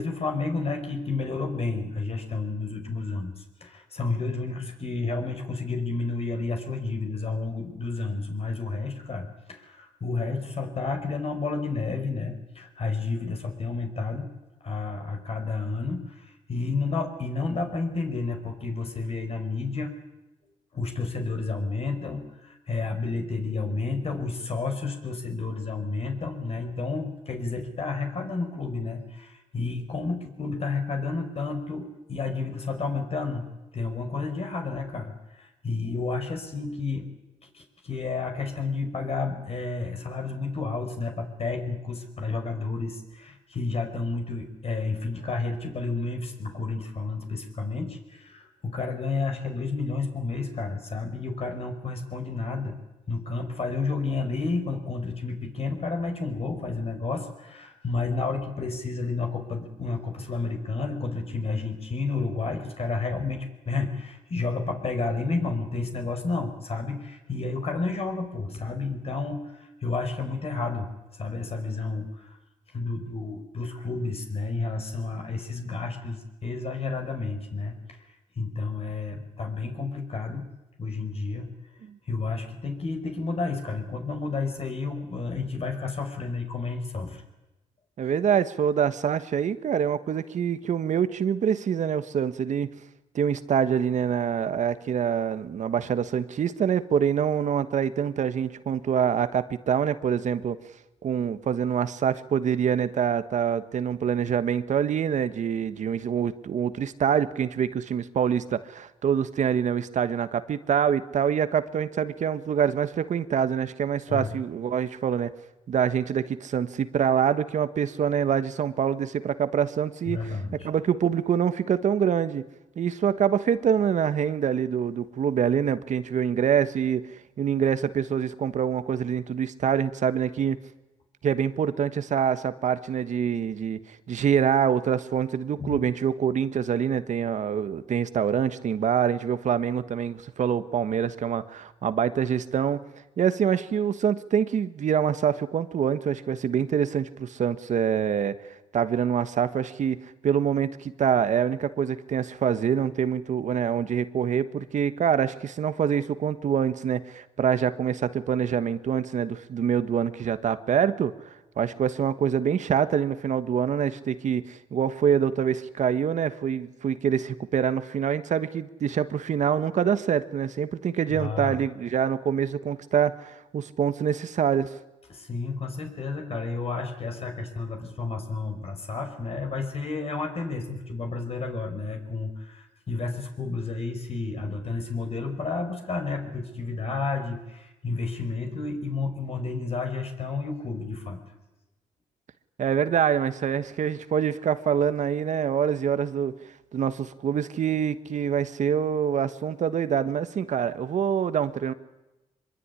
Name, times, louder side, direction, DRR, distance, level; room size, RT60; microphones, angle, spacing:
voice 1, 0.0-14.3 14.6-19.9 20.7-33.4 33.7-37.1 37.5-52.8 53.1-72.4 72.7-78.0 78.4-80.5 80.8-81.5 82.1-87.2 114.1-114.3 120.1-120.7 135.6-135.8 171.1-171.6 175.1-191.2, left 3 dB, 50° left, 4 dB, 5.1 m, -31 dB
voice 2, 88.0-92.7 93.1-100.6 101.0-115.3 115.7-122.4 122.8-127.1 127.4-130.6 131.2-133.8 134.1-142.8 143.2-148.4 148.7-174.7 192.6-196.3 196.7-201.7, right 8 dB, 70° right, 13 dB, 1.4 m, -25 dB
24.0 x 22.0 x 9.8 m, 0.97 s
cardioid pair, 80°, 13 cm